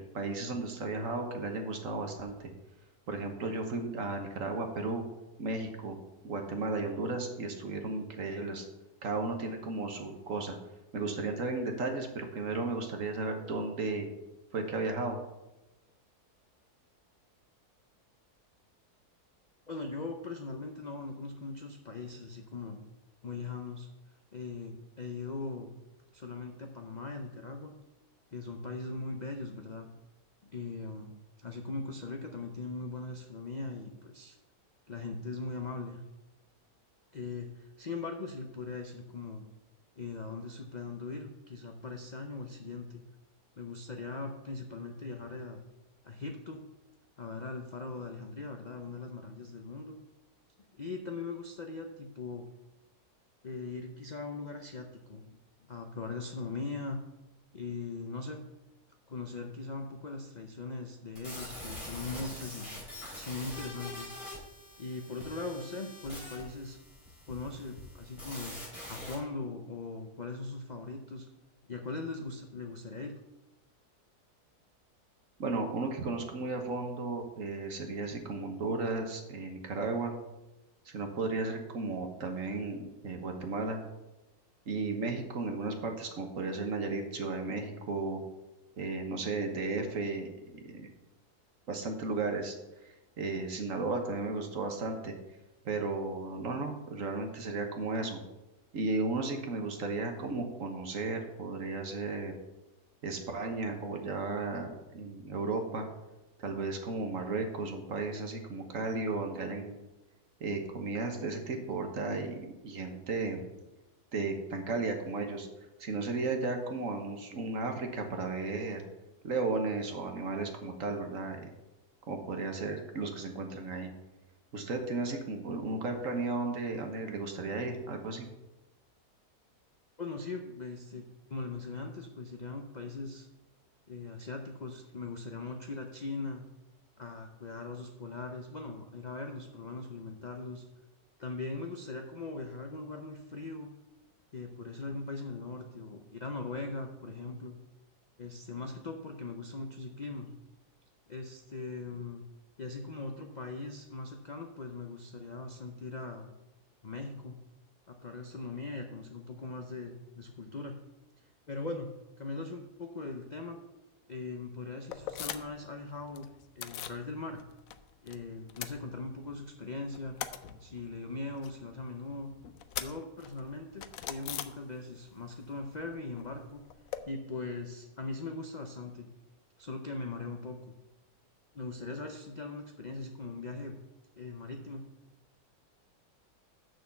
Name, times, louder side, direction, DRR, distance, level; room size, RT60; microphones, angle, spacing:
voice 1, 0.0-2.5 3.1-5.0 5.4-6.0 6.2-8.7 9.0-10.5 10.9-14.1 14.5-15.2 75.4-80.1 80.9-83.8 84.7-88.2 88.8-90.9 91.7-92.5 92.8-95.1 95.6-98.2 98.7-102.3 103.0-105.9 106.4-109.8 110.4-113.4 114.1-115.5 115.8-118.8 119.2-121.5 122.1-123.9 124.5-128.3, right 3 dB, 55° right, 4 dB, 1.5 m, -34 dB
voice 2, 19.7-22.8 23.2-23.9 24.3-25.7 26.1-27.8 28.3-29.9 30.5-31.2 31.4-34.4 34.9-36.0 37.1-39.4 40.0-43.0 43.6-45.6 46.0-46.6 47.2-50.0 50.8-52.5 53.4-57.0 57.5-58.5 59.1-62.7 63.2-64.2 64.8-66.8 67.3-68.6 68.9-71.3 71.7-73.2 130.0-133.3 133.9-136.5 137.0-140.6 141.2-143.7 144.3-147.6 148.2-150.3 151.1-152.2 152.6-156.3 156.8-157.4 157.9-160.8 161.5-163.6 164.1-166.3 166.6-167.4 168.0-170.2 170.6-172.3 172.8-176.6 177.0-179.1 179.6-180.6 181.5-183.8 184.2-184.9, left 3 dB, 50° left, 4 dB, 0.5 m, -40 dB
sound 1, 61.2-69.1, left 1 dB, 20° left, 3.5 m, -44 dB
sound 2, 164.9-165.7 165.9-167.0 167.4-168.2 168.4-169.4 169.7-175.1 175.4-177.0, left 10 dB, 70° left, 0.9 m, -42 dB
6.4 x 6.3 x 7.0 m, 1.0 s
omnidirectional pair, 1.7 m